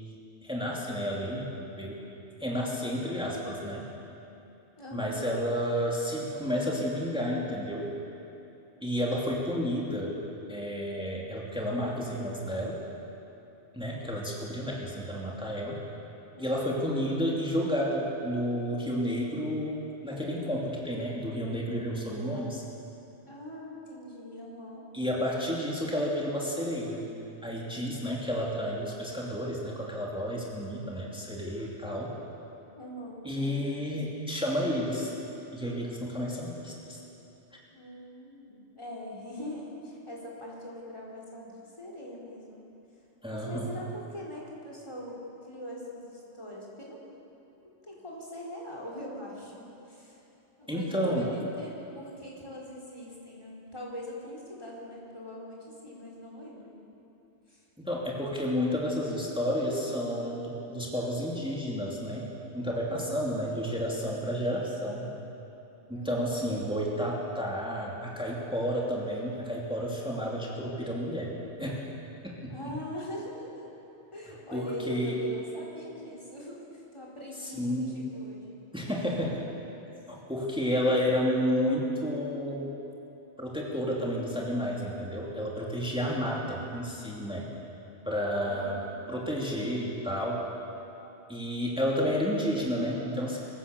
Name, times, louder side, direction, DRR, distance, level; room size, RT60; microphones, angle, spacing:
voice 1, 0.4-2.0 2.4-3.8 4.9-7.9 8.8-10.1 10.5-12.8 13.7-15.8 16.4-22.6 24.9-27.1 27.4-32.1 33.2-35.1 35.5-37.0 43.2-43.7 50.7-51.3 57.8-65.1 65.9-71.3 71.6-71.9 72.2-72.5 74.5-75.1 77.6-78.1 78.7-79.5 80.1-82.7 83.4-87.5 88.1-88.8 89.1-90.5 91.3-93.4, equal, 5° right, -3 dB, 2.7 m, -31 dB
voice 2, 4.8-5.3 16.3-16.8 23.3-24.8 32.8-33.3 37.7-42.6 43.3-47.1 47.6-50.3 50.6-56.8 57.5-57.6 62.8-63.2 65.9-66.4 72.5-73.7 74.1-78.6 88.5-89.0, left 1 dB, 25° left, -3 dB, 4.2 m, -42 dB
25.0 x 15.5 x 6.9 m, 2.9 s
omnidirectional pair, 1.2 m